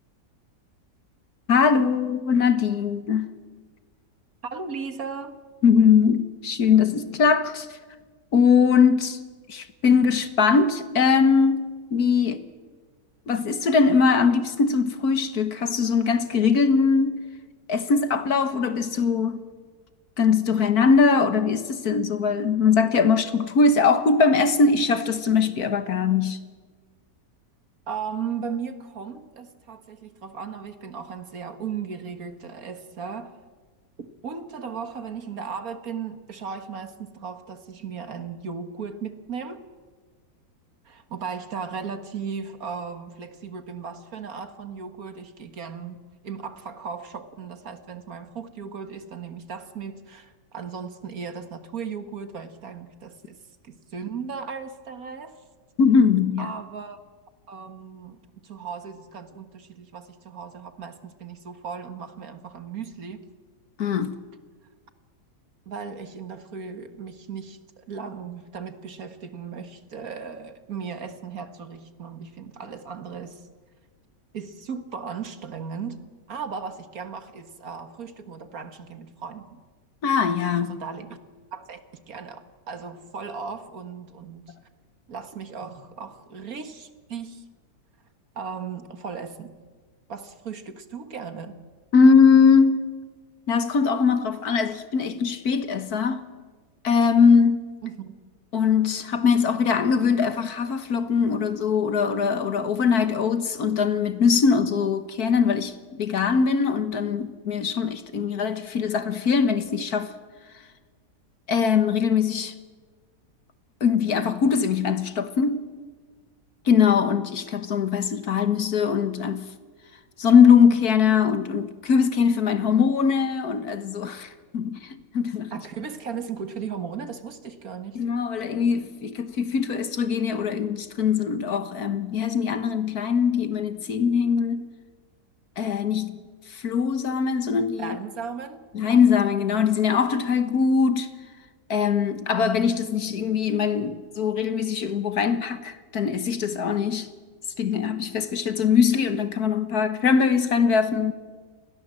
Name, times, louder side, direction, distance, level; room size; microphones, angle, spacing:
voice 1, 1.5-3.3 5.6-7.7 8.3-9.2 9.5-11.6 11.9-12.4 13.3-17.2 17.7-19.4 20.2-26.4 55.8-56.5 63.8-64.1 80.0-80.8 91.9-92.8 93.5-96.2 96.8-97.6 98.5-110.1 111.5-112.5 113.8-115.6 116.7-119.5 120.2-125.5 128.0-134.7 135.6-136.3 136.5-138.0 138.7-141.1 141.7-147.1 147.6-151.1, left 6 dB, 65° left, 1.8 m, -21 dB
voice 2, 4.4-5.4 27.9-33.4 34.0-39.6 40.9-53.4 53.6-55.4 56.4-57.0 57.5-58.2 58.4-63.2 65.7-73.4 74.3-76.0 76.3-79.6 80.6-81.2 81.5-84.5 85.1-87.4 88.4-89.5 90.1-91.6 97.8-98.1 125.5-128.0 137.8-138.6, right 6 dB, 55° right, 2.0 m, -36 dB
29.5 x 21.0 x 7.6 m
omnidirectional pair, 1.8 m